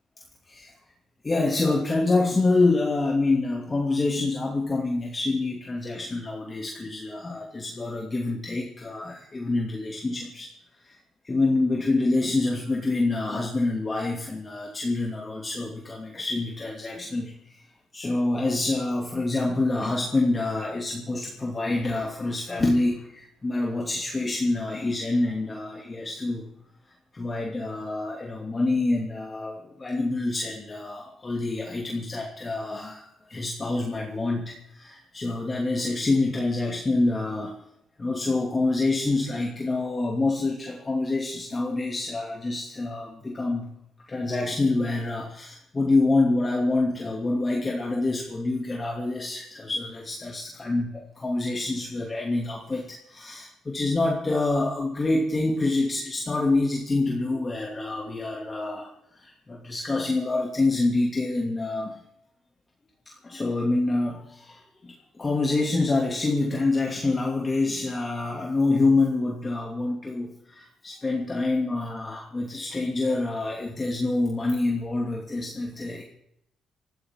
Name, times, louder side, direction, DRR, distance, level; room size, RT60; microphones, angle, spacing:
voice 1, 1.2-10.5 10.8-11.0 11.2-17.6 17.9-26.4 27.1-37.6 38.0-43.7 44.1-58.9 59.1-62.0 63.2-76.0, left 2 dB, 25° left, -1 dB, 2.6 m, -26 dB
21.5 x 14.0 x 3.8 m, 0.75 s
cardioid pair, 90°, 0 cm